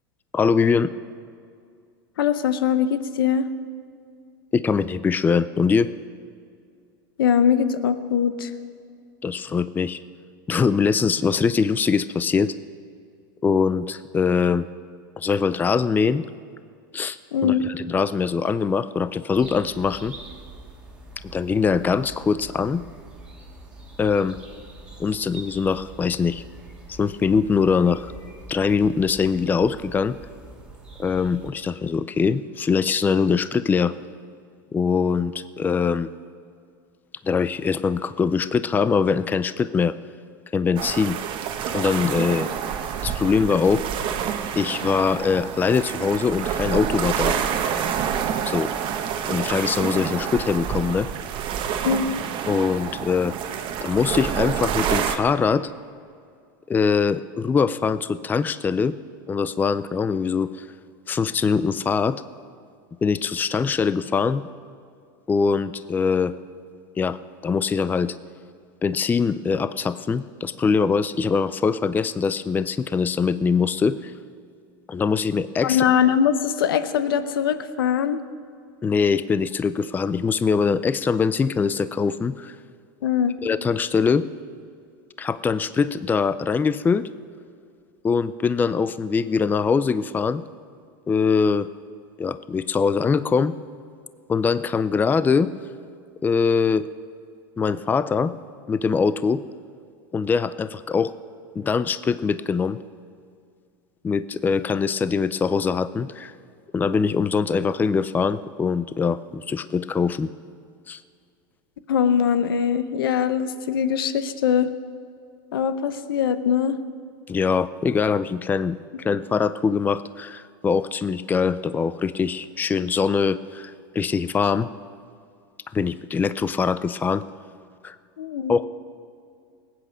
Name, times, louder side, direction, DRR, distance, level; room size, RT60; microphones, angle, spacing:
voice 1, 0.3-0.9 4.5-5.9 9.2-10.0 10.5-12.5 13.4-14.7 15.2-16.2 16.9-20.2 21.2-22.8 24.0-24.4 25.0-26.4 26.9-28.1 28.5-30.2 31.0-34.0 34.7-36.1 37.2-40.0 40.5-41.2 41.7-42.5 43.0-43.9 44.6-47.4 48.4-48.9 49.3-51.1 52.5-53.4 53.8-55.7 56.7-59.0 59.3-60.7 61.1-62.2 63.0-64.4 65.3-66.3 67.0-68.1 68.8-74.1 74.9-75.8 78.8-82.6 83.4-84.3 85.2-87.1 88.0-90.4 91.1-91.7 92.2-93.5 94.3-95.5 96.2-96.9 97.6-98.3 98.7-99.4 100.1-101.1 101.5-102.8 104.0-106.3 106.7-110.3 110.9-111.0 117.3-124.7 125.7-127.2 127.8-128.0 128.5-128.6, left 5 dB, 15° left, 15 dB, 0.4 m, -22 dB
voice 2, 2.2-3.5 7.2-8.5 17.3-17.6 51.8-52.2 75.6-78.2 83.0-83.4 111.9-114.7 115.5-116.8 128.2-128.5, left 8 dB, 85° left, 13 dB, 0.7 m, -21 dB
sound 1, 19.3-31.5, right 2 dB, 10° right, 2.4 m, -44 dB
sound 2, 40.8-55.2, right 8 dB, 45° right, 1.2 m, -28 dB
19.5 x 8.7 x 6.2 m, 2.2 s
hypercardioid pair, 105°, 12 cm